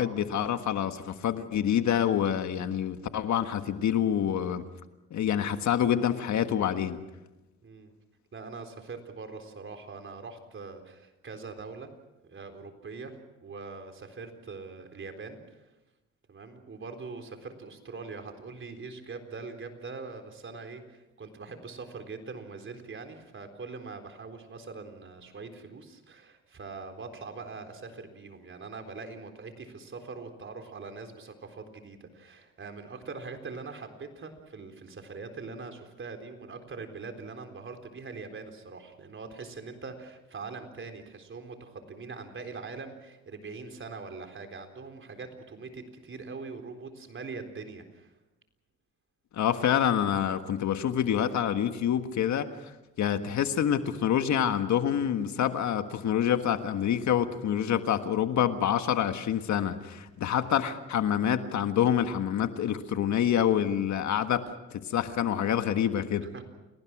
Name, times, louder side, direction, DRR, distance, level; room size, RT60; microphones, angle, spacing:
voice 1, 0.0-4.6 5.1-7.0 49.3-52.5 53.0-66.3, left 9 dB, 70° left, 8 dB, 1.6 m, -27 dB
voice 2, 7.6-7.9 8.3-11.9 12.3-13.2 13.4-15.7 16.3-48.1 66.2-66.4, right 4 dB, 40° right, 5 dB, 4.0 m, -42 dB
29.0 x 19.5 x 6.1 m, 1.0 s
cardioid pair, 90°, 30 cm